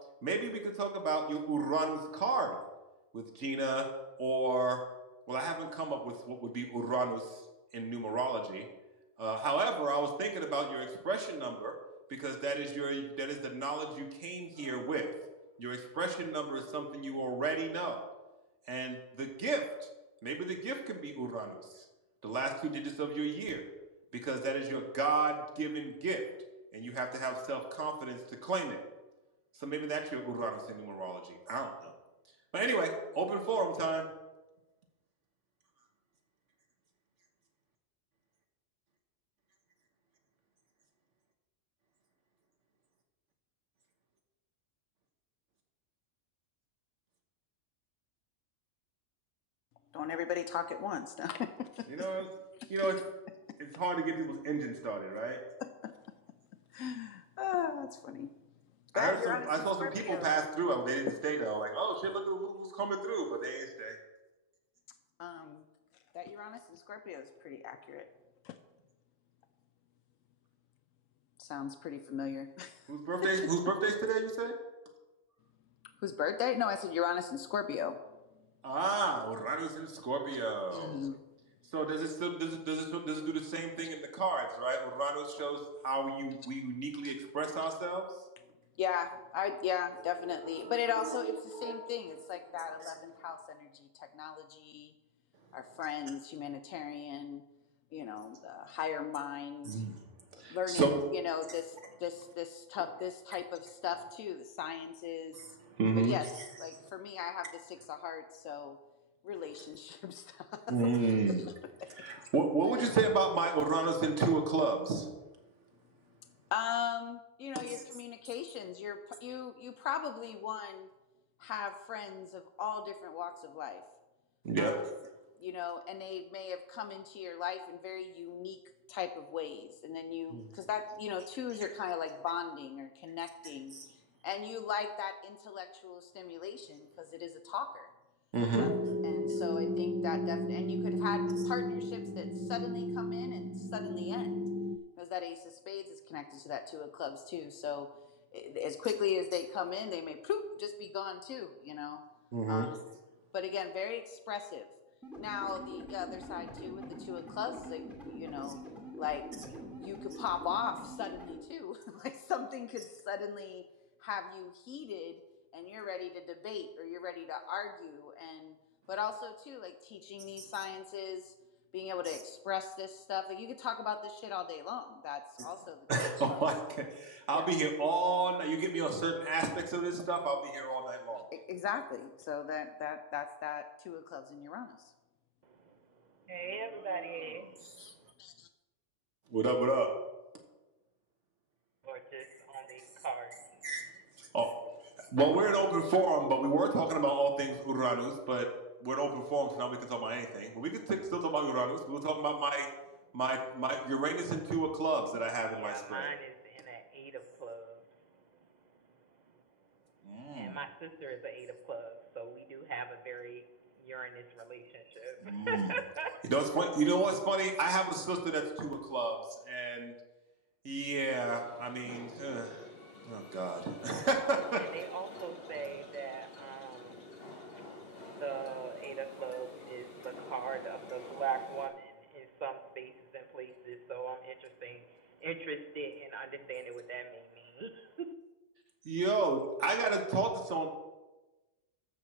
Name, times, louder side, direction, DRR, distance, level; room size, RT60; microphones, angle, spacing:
voice 1, 0.2-2.5 3.1-3.9 4.2-4.8 5.3-7.4 7.7-8.6 9.2-11.7 12.1-15.3 15.6-18.0 18.7-19.6 20.2-21.8 22.2-23.6 24.2-26.2 26.7-28.8 29.6-31.9 32.5-34.1 51.9-52.3 52.7-53.0 53.6-55.4 58.9-64.0 72.9-74.5 78.6-80.9 81.7-88.1 90.6-91.9 92.8-92.9 99.7-100.0 100.3-101.0 105.3-106.2 110.7-111.4 112.0-115.1 117.7-117.8 124.4-124.7 130.3-130.4 133.7-133.9 138.3-138.7 152.3-152.7 158.4-158.5 170.4-170.5 172.1-172.2 175.9-176.5 176.9-181.2 189.3-189.9 193.6-193.8 194.2-194.5 195.0-198.5 198.8-202.7 203.1-206.1 210.0-210.5 215.2-215.7 216.2-219.2 219.4-219.9 220.6-222.6 223.0-224.6 238.8-240.7, right 3 dB, 65° right, 4 dB, 1.5 m, -32 dB
voice 2, 49.9-52.1 52.6-52.9 55.6-55.9 56.7-58.3 58.9-59.5 59.8-60.3 61.1-61.2 65.2-65.6 66.1-68.1 68.4-68.6 71.4-72.9 73.2-73.5 76.0-78.0 80.7-81.2 87.0-87.1 88.8-94.9 95.5-97.4 97.9-99.8 100.5-101.8 102.0-105.4 106.0-106.3 106.6-108.8 109.2-110.8 111.0-111.1 111.8-112.1 112.8-112.9 116.5-120.9 121.4-123.8 124.6-124.9 125.4-128.6 128.9-133.8 134.2-137.9 138.6-138.8 139.0-144.3 145.0-147.9 148.3-152.0 152.5-152.8 153.3-154.7 155.2-158.6 159.0-159.2 159.8-163.6 164.0-165.2 165.5-168.5 168.9-171.3 171.7-176.4 177.3-177.5 181.3-184.9 187.6-188.5, left 9 dB, 85° left, 9 dB, 1.0 m, -38 dB
sound 1, 138.6-144.8, left 1 dB, 20° right, 0.3 m, -34 dB
sound 2, 155.0-161.4, equal, ahead, 2.6 m, -46 dB
voice 3, 186.3-187.8 191.8-193.3 205.5-207.8 210.3-213.4 213.7-216.2 223.9-227.0 228.2-238.1, right 6 dB, 40° right, 9 dB, 0.8 m, -41 dB
sound 3, 221.3-231.7, left 2 dB, 45° left, 1.8 m, -49 dB
13.0 x 4.7 x 7.3 m, 1.1 s
omnidirectional pair, 1.3 m